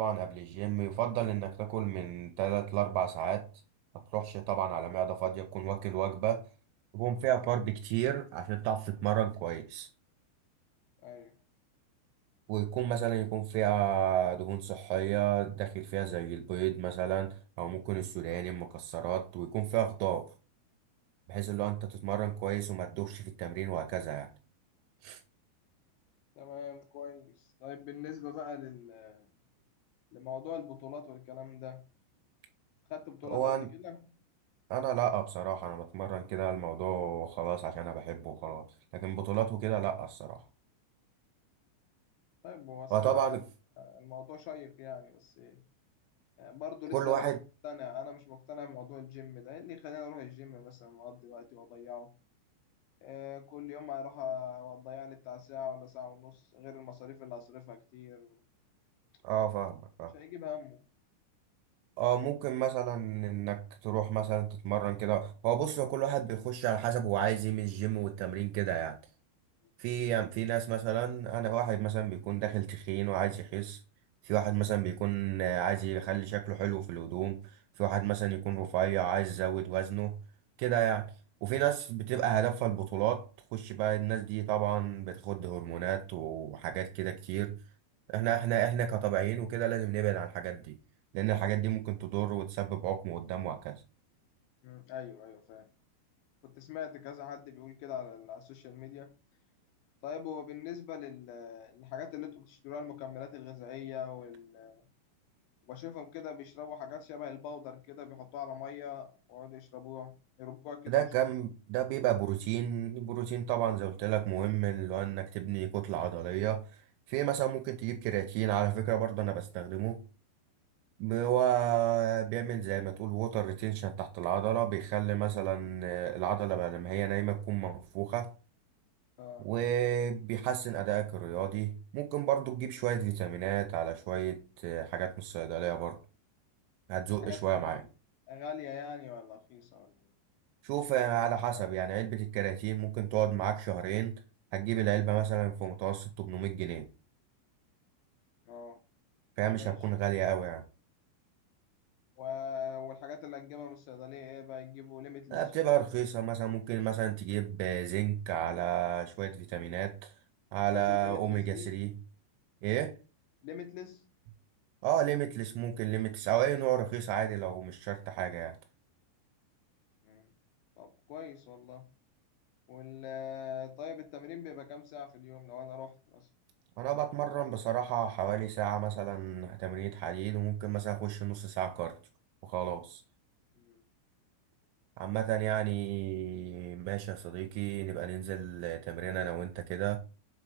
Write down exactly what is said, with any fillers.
طبعا قبل الجيم يفضل انك تاكل من تلات لأربع ساعات. ما تروحش طبعا على معدة فاضية، تكون واكل وجبة يكون فيها كارب كتير عشان تعرف تتمرن كويس. ايوه. ويكون مثلا يكون فيها دهون صحية داخل فيها زي البيض مثلا أو ممكن السوداني المكسرات، ويكون فيها خضار بحيث اللي هو انت تتمرن كويس وما تدوخش في التمرين وهكذا يعني. تمام كويس. طيب بالنسبة بقى لل... لموضوع البطولات والكلام ده، خدت بطولات قبل هو كده؟ انا لا بصراحة انا بتمرن كده الموضوع خلاص عشان انا بحبه وخلاص، لكن بطولات وكده لا الصراحة. طيب هو الصراحة فطبعا الموضوع شيق يعني، بس برضه كل لسه مش واحد مقتنع. انا مش مقتنع بموضوع الجيم ده. إيه اللي يخليني اروح الجيم مثلا واقضي وقتي واضيعه؟ آه، كل يوم هروح اضيع لي بتاع ساعة ولا ساعة ونص، غير المصاريف اللي هصرفها كتير. اه فاهمك مش فاهم. هيجيب همه. اه ممكن مثلا انك تروح مثلا تتمرن كده. هو بص، هو كل واحد بيخش على حسب هو عايز ايه من الجيم والتمرين كده يعني. في يعني في ناس مثلا، انا واحد مثلا بيكون داخل تخين وعايز يخس. في واحد مثلا بيكون عايز يخلي شكله حلو في الهدوم. في واحد مثلا يكون رفيع عايز يزود وزنه كده يعني. وفي ناس بتبقى هدفها البطولات تخش بقى. الناس دي طبعا بتاخد هرمونات وحاجات كده كتير. احنا احنا احنا كطبيعيين وكده لازم نبعد عن الحاجات دي، لان الحاجات دي ممكن تضر وتسبب عقم قدام وهكذا. مم، ايوه ايوه فاهم. كنت سمعت كذا حد بيقول كده على على السوشيال ميديا. طيب هو بالنسبة لل- للحاجات اللي انتوا بتشتروها، المكملات الغذائية وال... بشوفهم كده بيشربوا حاجات شبه البودر كده، بيحطوها على مية ويقعدوا يشربوها يربوها كده ده ويشربوها. كان ده بيبقى بروتين. البروتين طبعا زي ما قلت لك مهم اللي هو انك تبني كتلة عضلية. في مثلا ممكن تجيب كرياتين، على فكرة برضه انا بستخدمه. هو بيعمل زي ما تقول ووتر ريتينشن تحت العضلة، بيخلي مثلا العضلة بعد ما هي نايمة تكون منفوخة. اه. وبيحسن أدائك الرياضي. ممكن برضه تجيب شوية فيتامينات على شوية حاجات من الصيدلية برضه، هتزق الحاجات شوية دي معاك. غالية يعني ولا رخيصة ولا ايه؟ شوف على حسب يعني. علبة الكراتين ممكن تقعد معاك شهرين. هتجيب العلبة مثلا في متوسط تمنمية جنيه. اه. فهي مش هتكون ماشي. غالية أوي يعني. و... والحاجات اللي هتجيبها من الصيدلية ايه بقى؟ يجيبوا لا، ليميتلس بتبقى ولا؟ رخيصة. مثلا ممكن مثلا تجيب زنك على شوية فيتامينات على هي دي ليميتلس أوميجا دي؟ ثلاثة. إيه؟ ليميتلس. اه ليميتلس. ممكن ليميتلس أو أي نوع رخيص عادي لو مش شرط حاجة يعني. طب كويس والله. وال طيب التمرين بيبقى كام ساعة في اليوم لو أنا رحت مثلا؟ أنا بتمرن بصراحة حوالي ساعة مثلا تمرينة حديد، وممكن مثلا أخش نص ساعة كارديو وخلاص. مم. عامة يعني. ماشي يا صديقي، نبقى ننزل تمرين أنا وأنت كده.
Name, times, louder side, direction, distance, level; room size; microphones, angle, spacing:
voice 1, 0.0-3.5 4.1-6.5 6.9-9.9 12.5-20.3 21.3-24.3 25.0-25.2 33.3-33.7 34.7-38.7 38.9-40.4 42.9-43.4 46.9-47.4 59.2-60.1 62.0-69.0 69.8-73.8 74.3-77.4 77.8-80.2 80.6-81.1 81.4-87.6 88.1-90.8 91.1-93.8 110.9-116.7 117.1-120.0 121.0-128.4 129.4-136.0 136.9-137.8 140.6-144.2 144.5-146.9 149.4-150.6 155.3-160.1 160.5-161.9 162.6-163.0 164.8-168.6 176.8-182.0 182.4-183.0 185.0-190.0, right 12 dB, 85° right, 3.4 m, -32 dB
voice 2, 11.0-11.4 26.4-29.3 30.1-31.8 32.9-34.1 42.4-43.4 43.8-45.6 46.4-47.3 47.6-52.1 53.0-58.4 60.1-60.8 94.6-95.7 96.4-99.1 100.0-104.8 105.7-111.1 129.2-129.5 137.1-137.9 138.3-139.9 141.5-141.6 148.5-148.8 149.6-149.8 152.2-155.6 160.7-161.8 163.4-164.0 170.0-170.3 170.8-171.9 172.7-176.3 183.6-183.8, left 8 dB, 85° left, 2.8 m, -43 dB
7.3 x 4.0 x 4.7 m
omnidirectional pair, 6.0 m